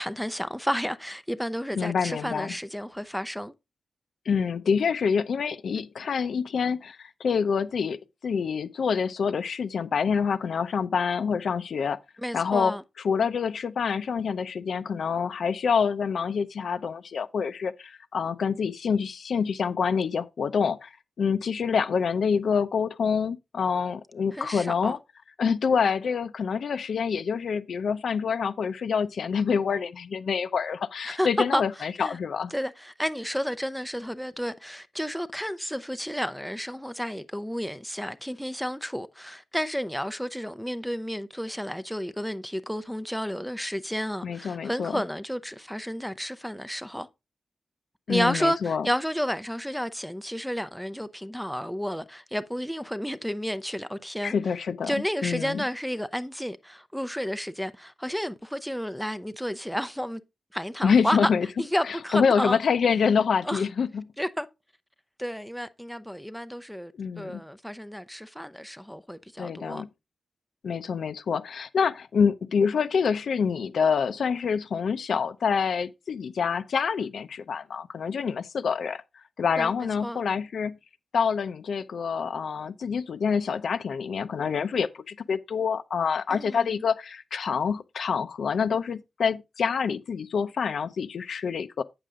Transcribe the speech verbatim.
谈谈想法呀，一般都是在明白吃饭的明白。时间会发生。嗯，的确是，因因为一看一天这个自己自己做的所有的事情，白天的话可能要上班或者上学，没然后错。除了这个吃饭，剩下的时间可能还需要再忙一些其他的东西，或者是，呃，跟自己兴趣兴趣相关的一些活动。嗯，其实两个人的一个沟通，嗯嗯，很可能少。呃，对，这个可能这个时间也就是比如说饭桌上或者睡觉前在被窝儿里那那一会儿了，所以真的会很少是吧？对的，哎，你说的真的是特别对。就说看似夫妻两个人生活在一个屋檐下，天天相处，但是你要说这种面对面坐下来就一个问题沟通交流的时间啊，没错没很可错。能就只发生在吃饭的时候。你要嗯，没说你错。要说就晚上睡觉前，其实两个人就平躺而卧了，也不一定会面对面去聊天。是的是的，就那个时间嗯。段是一个安静入睡的时间，好像也不会进入“来，你坐起来，我们谈一谈话”，没错没错，应该不不会有什么可能。太认真的话题。这对，一般应该不，一般都是，嗯。呃，发生在吃饭的时候会比较对的，多。没错没错。那你比如说这个是你的算是从小在自己家家里边吃饭吗？可能就你们四个人，对吧？然嗯，后呢，后没错。来是到了你这个，呃，自己组建的小家庭里面，可能人数也不是特别多，啊，而且它的嗯。一个场合场合呢，都是在家里自己做饭，然后自己去吃的一个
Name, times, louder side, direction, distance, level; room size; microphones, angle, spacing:
voice 1, 0.0-3.5 12.2-12.8 24.3-25.0 31.0-31.3 31.5-31.6 32.0-32.2 32.5-47.1 48.1-54.3 54.9-60.2 60.5-61.3 61.6-62.6 63.4-63.6 64.2-64.5 65.2-69.9 79.6-80.2 86.3-86.8, equal, ahead, 0.5 m, -31 dB
voice 2, 1.8-2.5 4.3-12.0 12.3-12.7 13.0-20.9 21.2-25.0 25.4-32.5 44.2-45.0 48.1-48.9 54.2-54.9 55.2-55.6 60.8-61.5 62.1-64.1 67.0-67.4 69.4-69.9 70.6-79.0 79.4-80.8 81.1-91.8, left 6 dB, 75° left, 0.6 m, -26 dB
8.8 x 6.8 x 3.6 m
wide cardioid pair, 135°, 0 cm